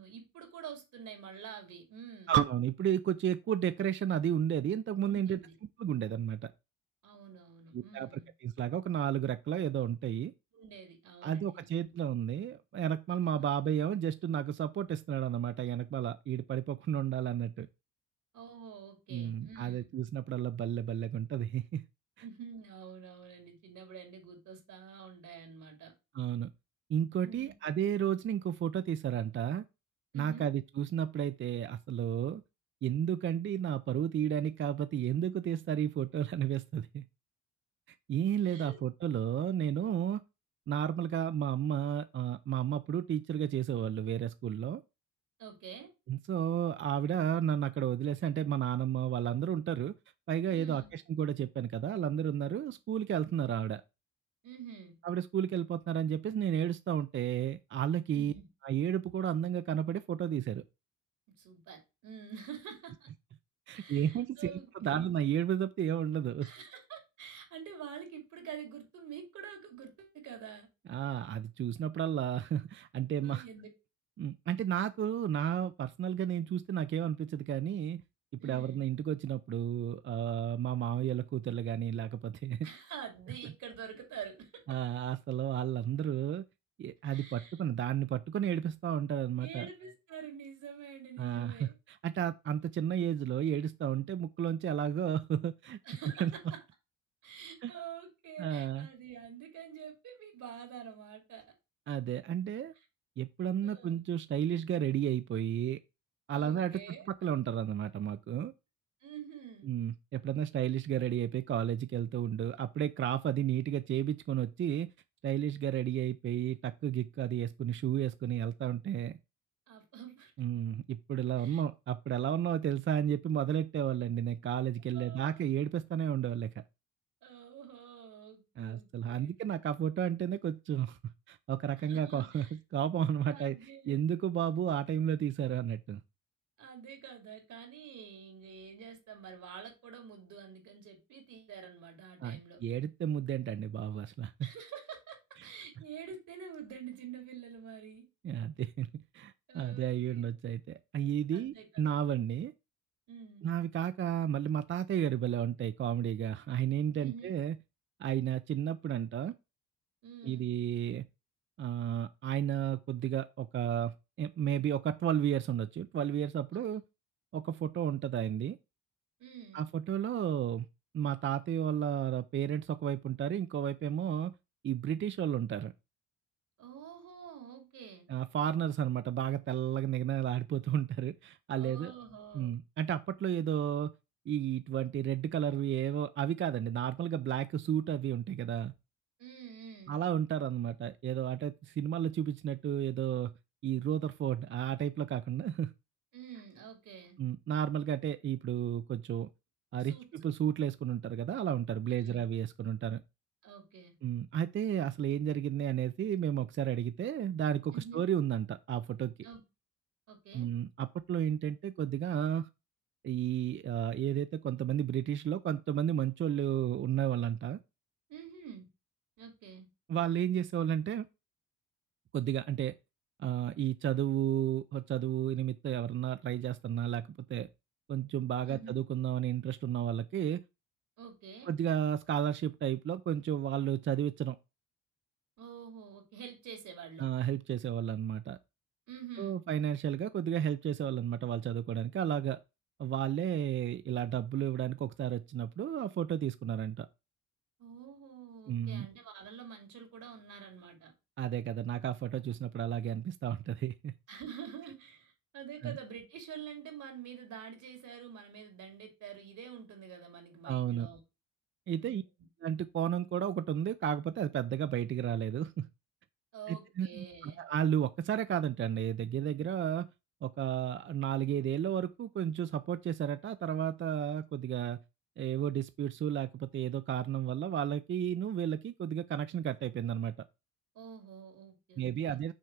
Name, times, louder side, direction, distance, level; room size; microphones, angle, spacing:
voice 1, 0.0-2.3 5.0-5.5 7.0-8.3 10.5-11.9 13.3-13.5 18.3-19.9 22.2-25.9 27.2-27.5 30.1-30.5 38.5-38.8 45.4-45.9 50.5-50.9 54.4-55.0 58.1-58.5 61.4-63.1 63.7-65.1 66.4-70.7 73.2-73.7 75.2-75.3 78.4-78.9 82.6-84.6 87.0-87.6 89.4-91.7 95.9-96.3 97.2-101.4 103.6-104.0 106.3-107.1 109.0-109.7 119.7-120.3 121.4-121.6 124.9-125.4 127.2-129.3 131.8-132.5 133.3-134.0 136.6-142.6 144.4-148.1 149.5-150.3 151.3-152.0 153.1-153.5 157.0-157.3 160.0-160.5 166.5-166.6 169.2-169.6 176.6-178.1 181.6-182.6 189.2-190.0 196.1-197.2 199.8-200.3 201.9-202.2 203.4-204.0 207.7-208.1 209.2-209.4 210.1-210.5 218.1-218.7 219.2-219.7 228.5-228.8 231.0-231.5 235.4-237.1 238.9-239.4 247.6-250.9 254.1-261.0 261.8-262.0 266.3-267.4 280.7-282.3, right 8 dB, 75° right, 2.6 m, -47 dB
voice 2, 2.3-5.4 5.8-6.5 7.7-8.1 8.4-10.3 11.2-17.7 19.1-21.8 26.1-26.5 26.9-29.6 30.1-32.4 32.8-37.1 37.9-40.2 40.7-44.8 46.1-50.0 50.3-53.8 55.0-58.3 58.6-60.6 63.7-64.5 64.8-66.5 70.9-73.4 74.2-78.0 78.4-82.7 84.7-86.4 86.8-89.7 91.2-91.7 92.0-95.8 96.2-96.3 97.6-97.7 98.4-98.9 101.9-102.7 103.2-105.8 106.3-106.8 107.2-108.5 109.6-114.9 115.2-119.2 120.4-126.6 128.6-131.0 131.3-136.0 142.2-144.5 145.4-145.5 148.2-152.5 153.4-157.6 158.0-159.3 160.2-161.1 161.6-166.8 167.3-168.6 169.5-170.7 170.9-174.3 174.6-175.7 178.1-181.9 182.3-183.9 184.3-188.7 189.9-193.3 193.6-195.7 197.2-199.3 199.7-203.0 204.0-209.1 210.3-212.5 213.0-217.6 219.9-221.1 222.1-222.7 223.2-227.5 227.9-230.4 231.5-234.4 237.0-238.4 239.2-242.4 242.8-246.9 248.5-248.9 251.2-253.9 255.6-255.8 260.4-260.9 261.7-262.0 262.4-265.7 266.5-269.9 270.2-274.8 275.2-280.1 281.8-282.3, right 10 dB, 40° right, 0.4 m, -32 dB
6.3 x 3.5 x 5.8 m
cardioid pair, 90°, 30 cm